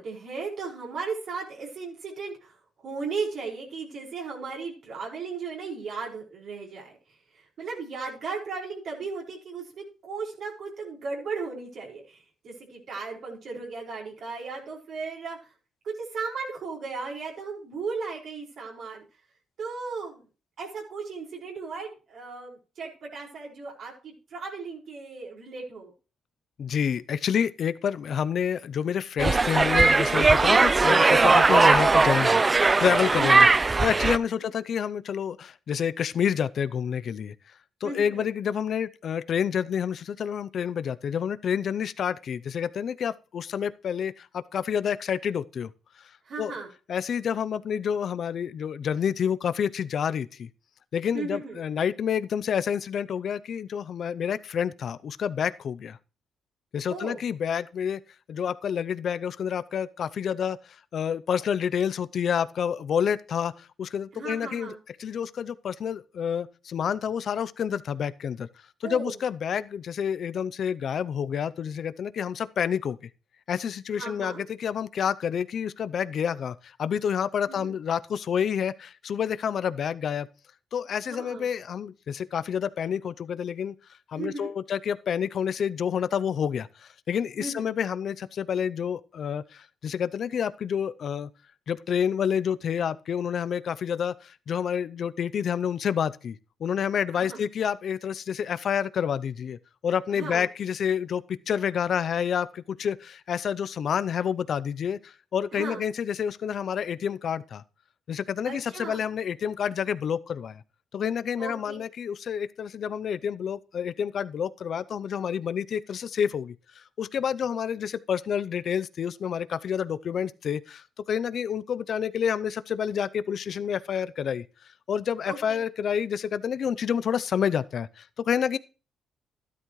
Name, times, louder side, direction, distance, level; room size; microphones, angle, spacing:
voice 1, 0.0-2.5 2.8-7.0 7.6-15.4 15.8-19.0 19.6-20.2 20.6-25.9 33.2-33.5 37.8-38.3 46.2-46.7 51.1-51.6 56.9-57.2 64.1-64.8 68.8-69.1 74.0-74.4 77.5-77.7 81.1-81.5 84.1-84.5 87.4-87.7 97.1-97.4 100.1-100.5 105.5-105.8 108.5-109.0 111.4-111.8 125.3-125.4, right 4 dB, 65° right, 5.2 m, -36 dB
voice 2, 26.6-37.3 37.8-45.7 46.4-46.5 46.9-50.5 50.9-56.0 56.7-58.0 58.3-60.6 60.9-64.7 65.0-68.5 68.8-73.0 73.5-80.3 80.7-83.7 84.1-91.3 91.7-99.6 99.8-107.6 108.1-110.6 110.9-124.4 124.9-128.6, left 8 dB, 60° left, 0.6 m, -29 dB
sound 1, 29.2-34.2, right 3 dB, 25° right, 0.6 m, -19 dB
12.5 x 11.0 x 3.2 m
cardioid pair, 90°, 0 cm